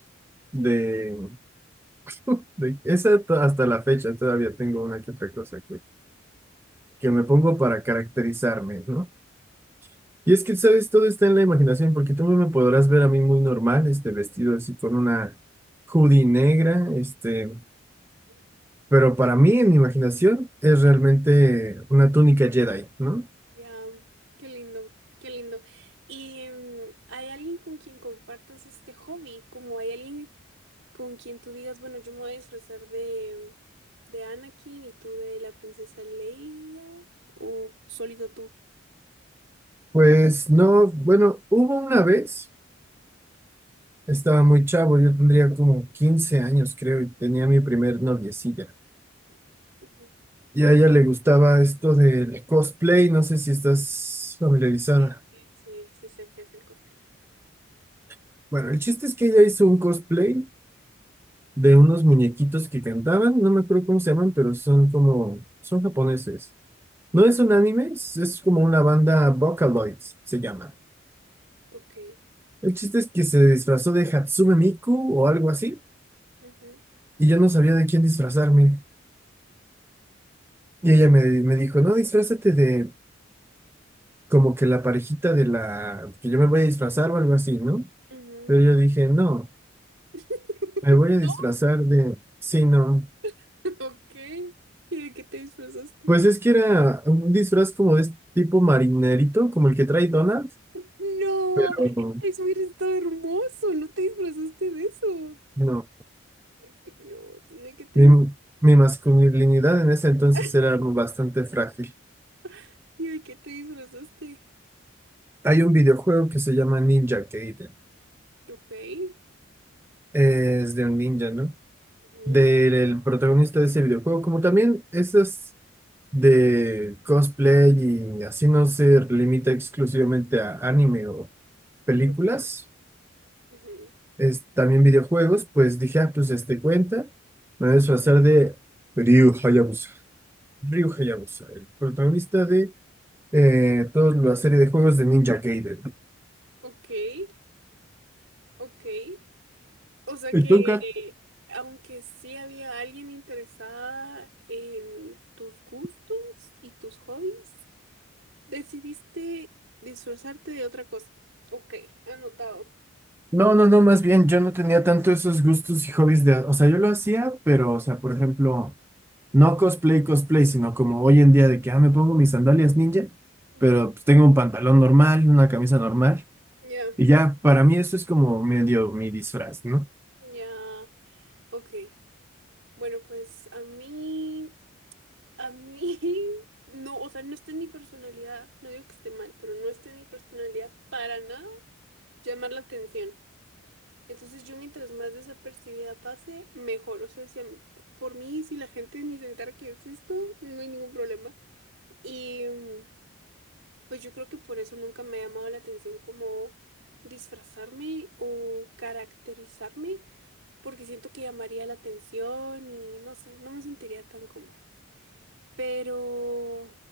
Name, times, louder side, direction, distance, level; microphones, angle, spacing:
voice 1, 0.5-1.4 2.1-5.8 7.0-9.1 10.3-15.3 15.9-17.6 18.9-23.3 39.9-42.5 44.1-48.7 50.5-55.2 58.5-60.5 61.6-66.5 67.1-70.7 72.6-75.8 77.2-78.8 80.8-82.9 84.3-87.9 88.5-89.5 90.9-92.2 92.4-93.1 96.1-100.5 101.6-102.1 105.6-105.8 108.0-108.3 108.6-111.9 115.4-117.7 120.1-121.5 122.3-125.4 126.1-131.3 131.9-132.6 134.2-137.1 137.6-138.6 139.0-140.0 140.6-142.7 143.3-145.9 150.3-150.8 163.3-168.7 169.3-173.1 173.6-176.2 177.0-179.9, right 1 dB, 10° right, 0.5 m, -19 dB
voice 2, 23.6-24.1 24.4-24.9 25.2-28.6 28.9-30.3 30.9-33.5 34.1-37.0 37.4-38.5 50.0-50.1 55.0-55.1 55.7-56.6 71.7-72.2 76.4-76.8 88.1-88.5 90.1-91.4 93.2-93.3 93.6-94.5 94.9-96.1 100.7-101.9 102.2-105.4 106.6-108.2 110.3-110.6 112.4-114.4 118.5-119.1 122.1-122.5 131.9-132.1 133.5-133.9 146.6-147.3 148.6-149.2 150.1-151.1 151.5-157.4 158.5-159.5 159.8-161.1 161.5-162.7 173.5-173.9 176.6-177.0 180.2-180.9 181.5-181.9 182.8-184.5 185.4-191.6 192.2-193.2 194.1-197.6 198.0-201.3 202.0-202.9 203.9-206.5 207.0-210.0 210.6-214.5 215.6-216.7, right 2 dB, 75° right, 5.7 m, -35 dB
head